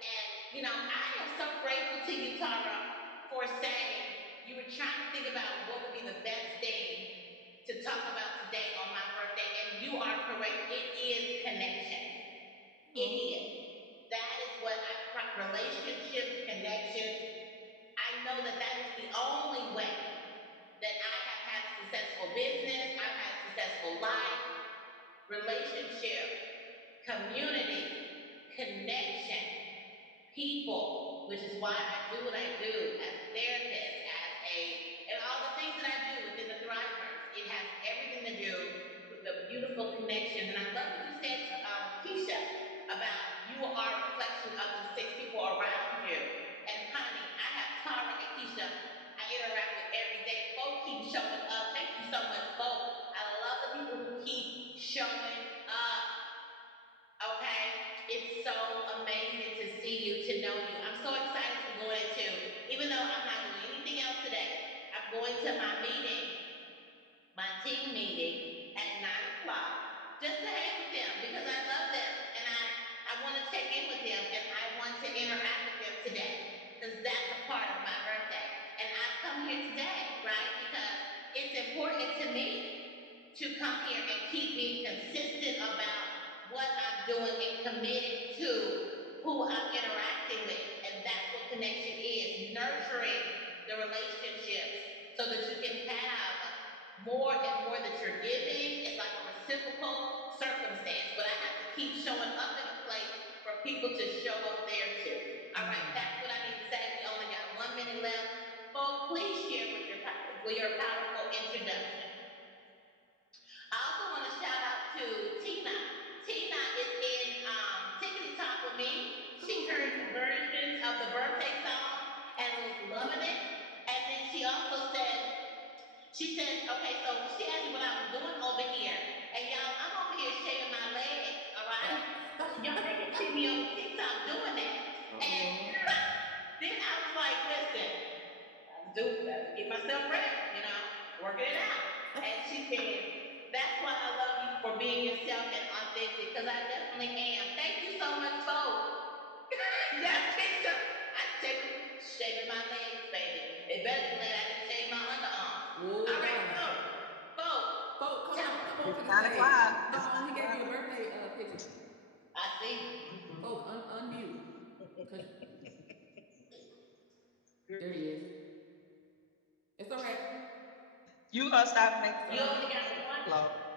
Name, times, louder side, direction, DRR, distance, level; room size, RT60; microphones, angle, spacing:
voice 1, 0.0-2.9 3.3-4.1 4.4-7.1 7.7-12.1 12.9-13.4 14.1-17.2 18.0-20.2 20.8-24.4 25.3-26.3 27.0-28.0 28.5-29.5 30.3-30.9 31.3-34.8 35.1-38.7 39.1-42.4 42.9-46.3 46.7-48.7 49.1-52.8 53.1-54.5 54.8-56.1 57.2-57.8 58.1-62.4 62.7-64.6 64.9-66.3 67.4-68.4 68.7-69.8 70.2-72.8 73.0-76.4 76.8-78.5 78.8-81.0 81.3-82.7 83.3-86.1 86.5-88.8 89.2-93.3 93.7-94.7 95.2-96.6 97.0-103.1 103.4-105.2 105.5-108.3 108.7-112.1 113.4-115.9 116.2-119.1 119.4-123.4 123.9-125.3 126.1-132.0 132.4-136.1 136.6-138.0 138.7-140.9 141.2-141.9 142.2-143.0 143.5-148.8 149.5-150.9 151.1-151.7 152.0-155.6 156.1-156.8 157.4-157.7 158.3-158.7 162.3-162.9 166.5-166.7 172.3-173.2, equal, 5° left, -6 dB, 1.0 m, -37 dB
voice 2, 12.9-13.2 105.6-106.0 119.4-120.1 123.0-123.1 131.8-132.0 132.4-132.9 133.1-133.2 135.1-135.8 142.1-142.3 155.8-156.7 158.0-159.5 159.9-161.7 163.4-164.3 165.1-165.3 167.8-168.2 169.8-170.3 172.3-172.6, right 1 dB, 35° right, 0 dB, 0.5 m, -39 dB
voice 3, 158.8-160.0 160.4-160.6 161.5-161.8 163.1-163.5 164.1-164.2 165.0-165.1 165.6-165.7 167.7-167.8 171.3-172.1 173.3-173.5, left 7 dB, 60° left, 9 dB, 0.3 m, -30 dB
10.5 x 6.1 x 2.5 m, 2.6 s
head